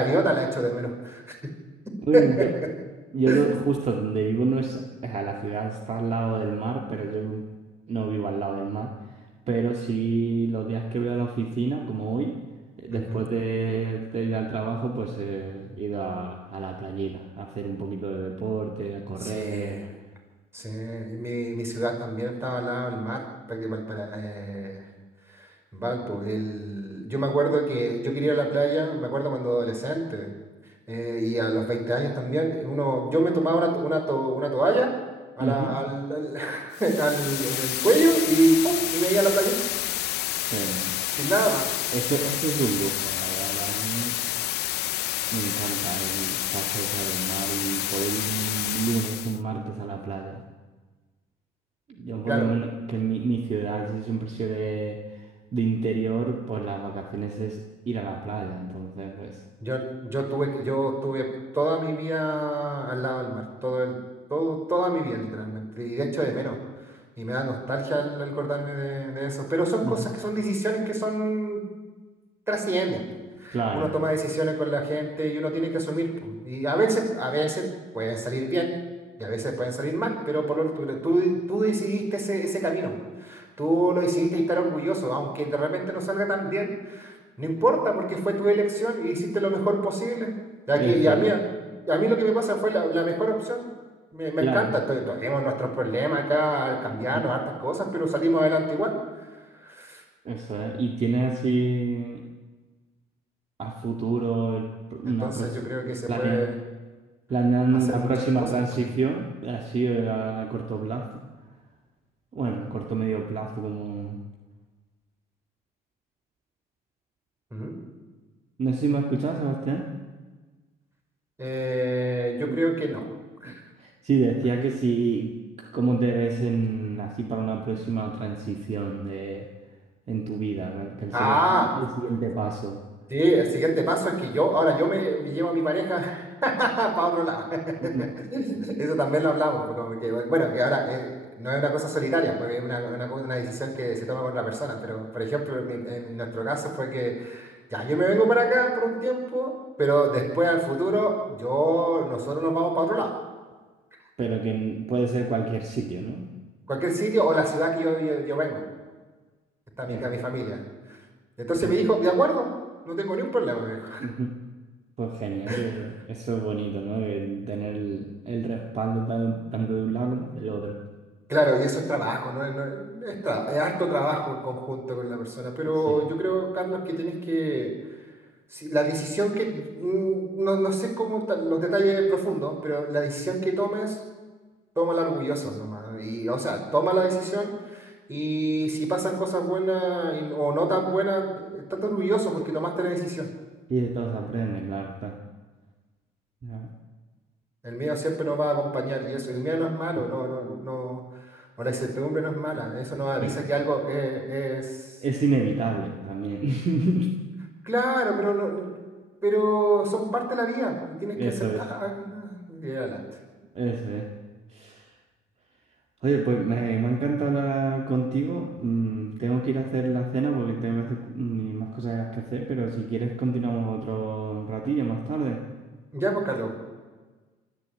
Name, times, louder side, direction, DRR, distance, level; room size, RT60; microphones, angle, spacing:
voice 1, 0.0-1.4 2.1-2.5 3.3-3.6 12.9-13.2 19.2-19.9 20.5-24.8 25.3-30.3 30.9-34.9 35.4-39.6 41.1-41.7 52.3-52.5 59.6-61.3 61.5-64.0 64.3-66.6 67.2-71.6 72.5-73.0 73.4-77.7 77.9-78.7 79.2-90.3 90.7-91.5 91.9-93.6 94.1-98.9 99.6-100.0 105.0-106.5 107.7-108.1 108.8-108.9 117.5-117.8 121.4-123.1 123.4-123.6 131.1-131.7 133.1-153.1 156.7-158.6 159.8-160.6 160.9-161.0 161.4-162.5 162.9-164.1 165.5-165.9 171.3-177.7 178.5-184.0 184.8-193.3 197.6-201.0 201.3-204.9 207.6-208.7 209.2-213.0 225.9-226.5, right 1 dB, 15° right, 2 dB, 5.5 m, -26 dB
voice 2, 2.1-2.5 3.1-7.4 7.9-8.9 9.5-12.3 12.8-19.8 35.4-35.8 40.4-40.9 41.9-44.2 45.1-50.4 51.9-55.3 55.5-57.6 57.9-59.4 69.8-70.1 73.5-73.9 90.8-91.3 94.4-94.7 97.1-97.2 100.3-102.2 103.6-105.6 106.1-106.4 107.3-111.1 112.3-114.2 118.6-119.9 122.4-122.6 123.4-123.5 123.8-129.5 130.1-132.8 137.8-138.1 154.2-156.3 159.9-160.2 161.6-161.7 164.0-164.3 165.0-170.8 175.9-176.0 193.7-195.2 196.4-196.7 202.9-203.3 205.0-207.1 211.2-211.7 213.6-214.1 214.5-214.9 216.0-225.4, right 4 dB, 40° right, 2 dB, 2.0 m, -28 dB
sound 1, 36.7-49.4, left 16 dB, 75° left, 0.6 m, -29 dB
24.0 x 14.0 x 8.7 m, 1.3 s
cardioid pair, 110°, 17 cm